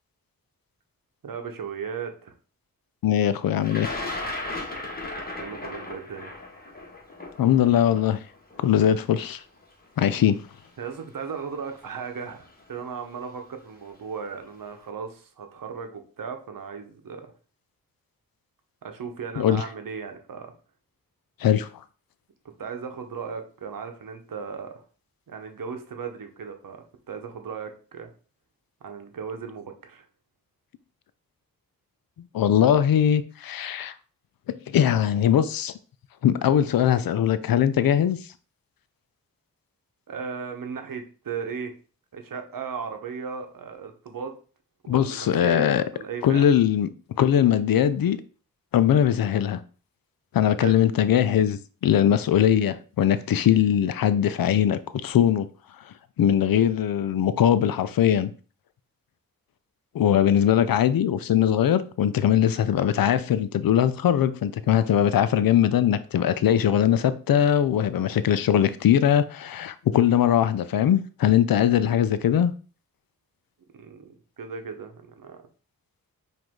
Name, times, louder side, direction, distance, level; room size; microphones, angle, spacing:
voice 1, 1.2-2.3 5.4-6.4 10.8-17.3 18.8-20.5 22.4-24.8 25.3-28.1 28.8-30.1 40.1-41.7 42.1-44.3 44.8-46.5 50.6-50.8 73.7-75.4, right 6 dB, 70° right, 0.9 m, -36 dB
voice 2, 3.0-3.9 7.4-8.2 8.6-9.4 10.0-10.4 19.4-19.6 21.4-21.7 32.3-33.9 34.7-35.7 36.2-38.2 44.9-45.8 46.2-48.2 48.7-49.6 50.3-55.5 56.2-58.3 59.9-72.5, left 10 dB, 75° left, 0.5 m, -21 dB
Thunder, 3.6-9.6 10.6-10.7 11.8-12.1 12.4-12.8, left 2 dB, 25° left, 1.5 m, -36 dB
4.9 x 2.7 x 3.6 m
cardioid pair, 45°, 35 cm